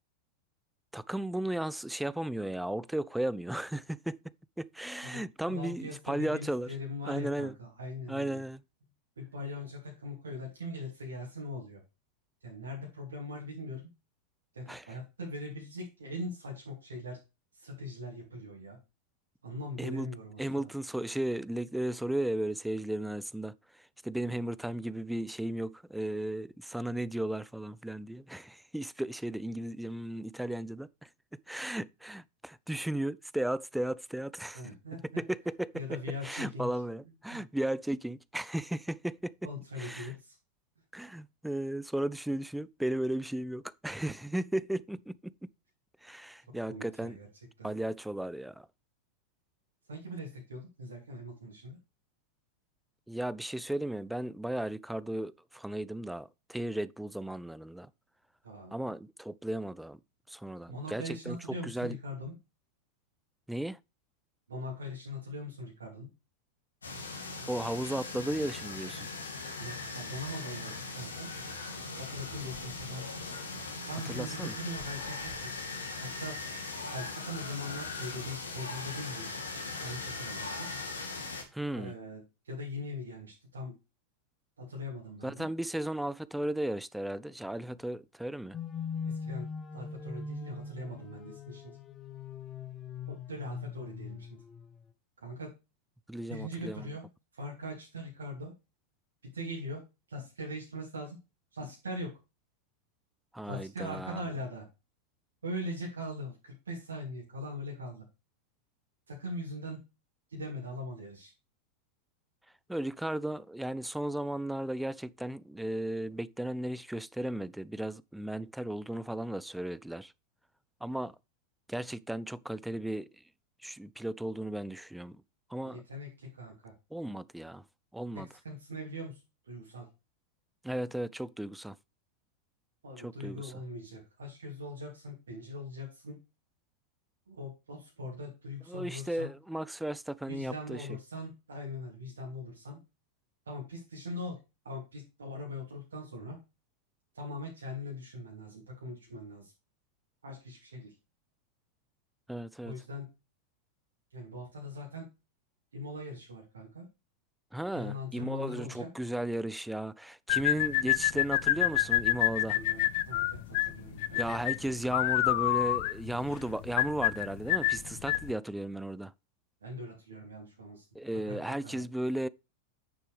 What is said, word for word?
Takım bunu yans şey yapamıyor ya, ortaya koyamıyor. Tam bir Philadelphia palyaçolar. Eagles'lerin var Aynen, ya aynen. kanka, aynen Aynen, öyle. aynen. Bir palyonço takımı koyuyorlar. Kim gelirse gelsin o oluyor. Yani nerede problem var bilmiyorum. Yani hayatta verebilecek en saçma şeyler, stratejiler yapılıyor ya. Anlam Hamilton, veremiyorum onlara. Hamilton so şey Leclerc'e soruyor ya böyle seyircilerin arasında. İşte benim Hammer Time gibi bir şeyim yok. Ee, sana ne diyorlar falan filan diye. İsp şeyde İngilizce, hmm, İtalyanca'da. Düşünüyor. Stay out, stay out, stay out. Ya da V R checking, falan böyle. We are checking. alternatives. Ee, sonra düşünüyor, düşünüyor. Benim öyle bir şeyim yok. Çok Ya komik ya hakikaten gerçekten. palyaçolar ya. Sen kimi destekliyordun izlerken Hamilton dışında? Ya bir şey söyleyeyim mi? Ben bayağı Ricardo fanıydım da T Red Bull zamanlarında. Ha. Ama toplayamadım sonradan. Monaco yarışını Gerçekten hatırlıyor çok musun güzel. Ricardo'nun? Neyi? Monaco yarışını hatırlıyor musun Ricardo'nun? O havuza atladığı yarışı mı diyorsun? Yok, atlanamadı o yarış zaten. Hatırlatayım geçmişte. Tam birinci Hatırlatsana. bitirmiyor Verstappen'miş. Hatta Verstappen o zamanlar şeyde bir Formula bir miydi? Yanlış hatırlamıyorsam. Hmm. Ee, ya da yeni yeni gelmişti. Tam hatırlayamadım ben de. Zaten bir sezon AlphaTauri'de yarıştı herhalde. Şey, AlphaTauri mi? Eskiden Alfa Tauri değil de hatırlayamadım ben de ismini şimdi. O da öyle Alfa Tauri diyelim şimdi. Kanka Hatırlayacağım, birinci hatırlayamadım. götürüyor. Farkı açtı Ricardo. Pite geliyor. Lastikleri değiştirmesi lazım. Lastikler yok. Lastikler Hayda. arkada hala da. Öylece kaldı. kırk beş saniye kalan öyle kaldı. Takım yüzünden gidemedi, alamadı yarış. Böyle Ricardo yani son zamanlarda gerçekten e, beklenenleri hiç gösteremedi. Biraz mental olduğunu falan da söylediler. Ama gerçekten çok kaliteli bir şu- pilot olduğunu ben düşünüyorum. Ama Yetenekli kanka. olmadı ya. Tek Olmadı. sıkıntısı ne biliyor musun? Duygusal. Evet, evet, çok duygusal. Abi Çok duygu duygusal. olmayacak. Açgözlü olacaksın, bencil olacaksın. O, o sporda duygusal O işte olursan, Max Verstappen'in vicdanlı yaptığı şey. olursan, aynen öyle vicdanlı olursan. Tamam pist dışında ol. Ama pist o arabaya oturduktan sonra tamamen kendine düşünmen lazım. Takımı düşünmen lazım. Başka hiçbir şey değil. Evet, O evet. yüzden yani bu hafta da zaten Imola yarışı var kanka. Onun Ha, antrenmanları Imola'da çok olacak. güzel yarış ya. Kimin geçişlerini hatırlıyor musun Imola'da? Hatırlıyorum. Evet, evet hatırlıyorum. Ya herkes yağmurda böyle yağmurdu yağmur vardı herhalde değil mi? Pist ıslaktı diye hatırlıyorum ben orada. Ben de öyle hatırlıyorum yanlış olmasın. Ee, Hatta herkes böyle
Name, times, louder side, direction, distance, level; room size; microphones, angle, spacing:
voice 1, 0.9-4.2 4.6-6.7 7.1-7.5 8.1-8.6 14.7-14.9 19.8-20.1 20.4-23.5 24.0-30.9 31.5-34.6 35.3-36.0 36.2-39.3 39.8-40.1 40.9-45.3 46.0-47.2 47.6-48.7 53.1-57.9 58.7-60.0 60.3-61.4 61.6-62.0 63.5-63.8 67.5-69.1 74.1-74.5 81.5-81.9 85.2-88.6 96.1-96.9 103.3-104.2 112.7-120.1 120.8-121.1 121.7-123.1 123.6-125.2 125.5-125.8 126.9-127.6 127.9-128.3 130.6-131.7 133.0-133.5 138.7-141.0 152.3-152.7 157.5-162.6 164.2-169.1 170.9-172.3, right 1 dB, 5° right, 0.4 m, -35 dB
voice 2, 5.5-8.4 9.2-11.8 12.4-13.9 14.5-17.2 17.5-18.8 19.4-20.7 34.5-35.2 35.7-36.7 37.3-37.4 39.4-40.4 46.6-47.3 47.6-47.7 49.9-51.8 58.4-58.7 60.7-62.3 64.5-66.1 69.6-71.3 72.0-73.2 73.8-75.5 76.0-76.4 76.9-79.3 79.8-80.7 81.7-83.7 84.6-85.5 89.1-91.8 93.0-94.3 95.2-95.5 96.3-97.1 97.3-98.5 99.3-99.8 100.1-101.2 101.5-102.1 103.5-104.7 105.4-108.1 109.1-109.8 110.3-111.3 125.6-126.7 128.1-129.9 132.8-136.2 137.3-139.3 140.3-142.8 143.5-144.4 144.6-146.4 147.1-149.5 150.2-150.9 152.6-153.1 154.1-155.1 155.7-156.9 157.7-158.9 162.5-164.2 169.6-170.9 171.2-171.8, left 1 dB, 70° right, 2.5 m, -41 dB
sound 1, 66.8-81.4, left 3 dB, 75° left, 2.1 m, -39 dB
sound 2, 88.5-94.8, left 5 dB, 25° left, 0.9 m, -41 dB
sound 3, 160.3-168.3, left 16 dB, 50° left, 0.5 m, -28 dB
9.3 x 6.6 x 3.4 m
figure-of-eight pair, 90°, 0 cm